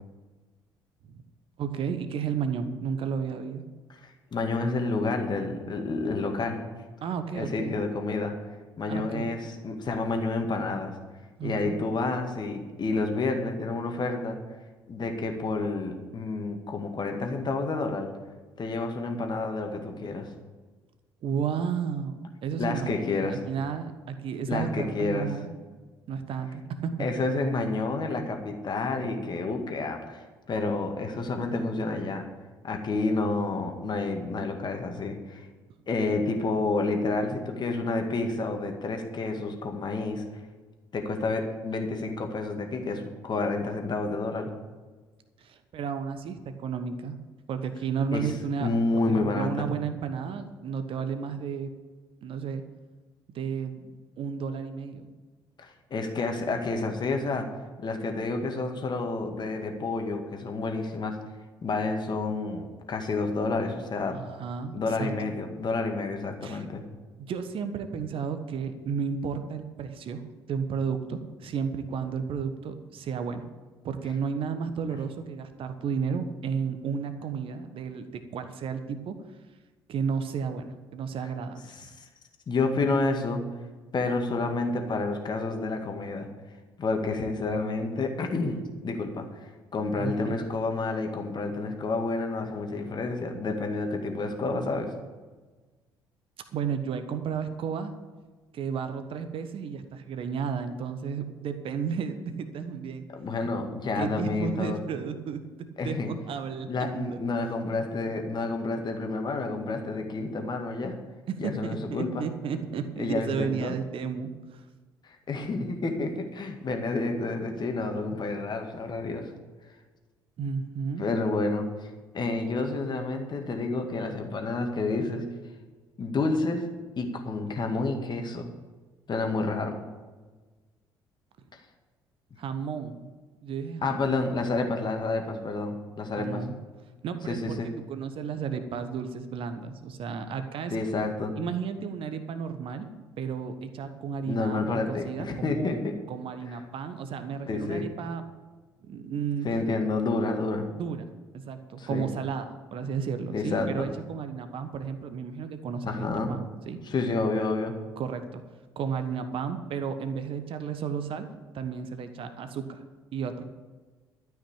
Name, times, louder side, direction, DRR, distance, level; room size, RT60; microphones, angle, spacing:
voice 1, 1.6-3.6 7.0-7.7 8.9-9.3 11.4-11.8 21.2-25.8 26.1-27.1 45.4-47.2 47.5-48.7 49.1-51.7 52.2-52.6 53.3-55.1 64.1-65.1 66.4-66.6 67.2-70.2 70.5-73.5 73.8-79.2 79.9-81.7 90.0-90.4 96.5-98.0 98.5-103.1 103.4-103.5 104.0-105.4 105.8-107.2 111.3-114.6 120.4-121.0 132.4-133.1 133.4-134.0 136.2-136.5 137.0-137.6 137.9-140.7 141.4-142.9 143.2-145.8 146.1-148.2 148.9-149.5 150.8-151.1 151.3-156.8 158.0-158.4 158.8-161.3 161.5-162.8 163.1-163.4, right 6 dB, 50° right, 9 dB, 1.2 m, -33 dB
voice 2, 3.9-6.7 7.3-8.3 8.8-11.0 11.4-14.4 14.9-18.1 18.6-20.3 22.6-23.4 24.5-25.3 27.0-32.3 32.6-35.5 35.9-40.2 40.9-44.5 48.1-48.3 48.6-49.7 55.6-61.2 61.6-64.2 64.7-66.8 81.7-82.0 82.5-83.5 83.9-86.3 86.8-89.3 89.7-94.9 103.1-104.8 105.8-106.1 106.7-111.0 111.4-112.3 113.0-113.8 115.0-119.3 121.0-125.3 126.0-126.7 127.0-128.5 129.1-129.8 133.8-136.4 137.3-137.7 140.7-141.3 144.2-146.0 146.5-146.6 147.5-148.0 149.4-150.7 151.8-152.1 153.3-153.9 155.8-156.3 156.8-157.7, left 3 dB, 40° left, 4 dB, 2.0 m, -29 dB
13.0 x 6.0 x 8.7 m, 1.3 s
figure-of-eight pair, 50°, 12 cm